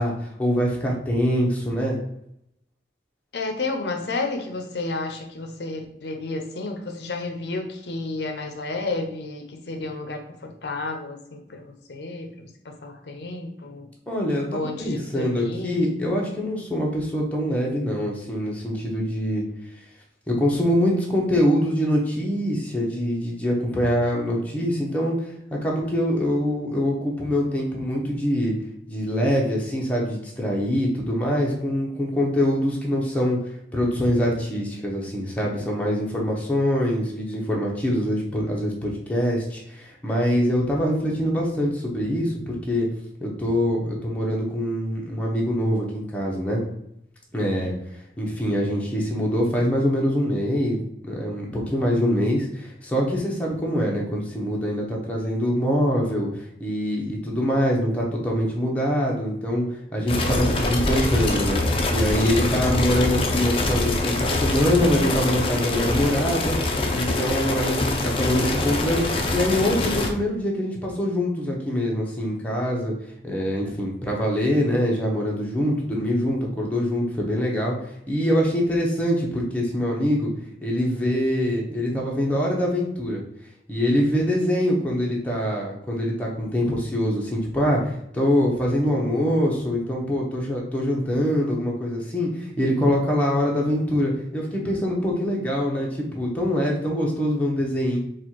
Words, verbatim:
ou vai ficar tenso, né? É, tem alguma série que você acha que você veria assim, ou que você já reviu que é mais leve, que seria um lugar confortável assim para você, para você passar o tempo, Olha, eu ou tava antes de pensando aqui, dormir? eu acho que eu não sou uma pessoa tão leve, não, assim, no sentido de. Eu consumo muitos conteúdos de notícia, de, de, de acompanhar notícia, então acaba que eu, eu, eu ocupo meu tempo muito de, de leve, assim, sabe, de distrair e tudo mais, com, com conteúdos que não são produções artísticas, assim, sabe? São mais informações, vídeos informativos, às vezes, po- às vezes podcast, mas eu tava refletindo bastante sobre isso, porque eu tô, eu tô morando com um um amigo novo aqui em casa, né? É, enfim, a gente se mudou faz mais ou menos um mês, né, um pouquinho mais de um mês. Só que você sabe como é, né? Quando se muda ainda tá trazendo móvel e, e tudo mais, não tá totalmente mudado. Então a gente tava se desencanando, né? E aí ele tá morando aqui essa essa semana, ele tava na casa da minha namorada. Então a gente acabou se encontrando. E aí ontem foi o primeiro dia que a gente passou juntos aqui mesmo, assim, em casa é, enfim, pra valer, né? Já morando junto, dormiu junto, acordou junto, foi bem legal. E eu achei interessante porque esse meu amigo, ele vê, ele tava vendo A Hora da Aventura. E ele vê desenho quando ele tá, quando ele tá com tempo ocioso, assim, tipo, ah, tô fazendo um almoço, ou então, pô, tô, ja- tô jantando, alguma coisa assim, e ele coloca lá A Hora da Aventura. Eu fiquei pensando, pô, que legal, né? Tipo, tão leve, tão gostoso ver um desenho.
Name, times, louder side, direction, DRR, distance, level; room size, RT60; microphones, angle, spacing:
voice 1, 0.0-2.0 14.1-19.4 20.3-25.1 25.5-28.6 28.9-33.4 33.7-42.9 43.2-46.6 47.3-47.7 48.2-59.6 59.9-61.6 61.9-66.5 66.9-72.9 73.2-77.8 78.1-80.3 80.6-83.2 83.7-98.0, equal, 10° left, -3 dB, 0.8 m, -24 dB
voice 2, 3.3-13.9 14.5-15.9, left 3 dB, 75° left, 4 dB, 0.6 m, -31 dB
sound 1, 60.1-70.1, left 2 dB, 30° left, 0.5 m, -24 dB
4.3 x 2.4 x 4.4 m, 0.75 s
head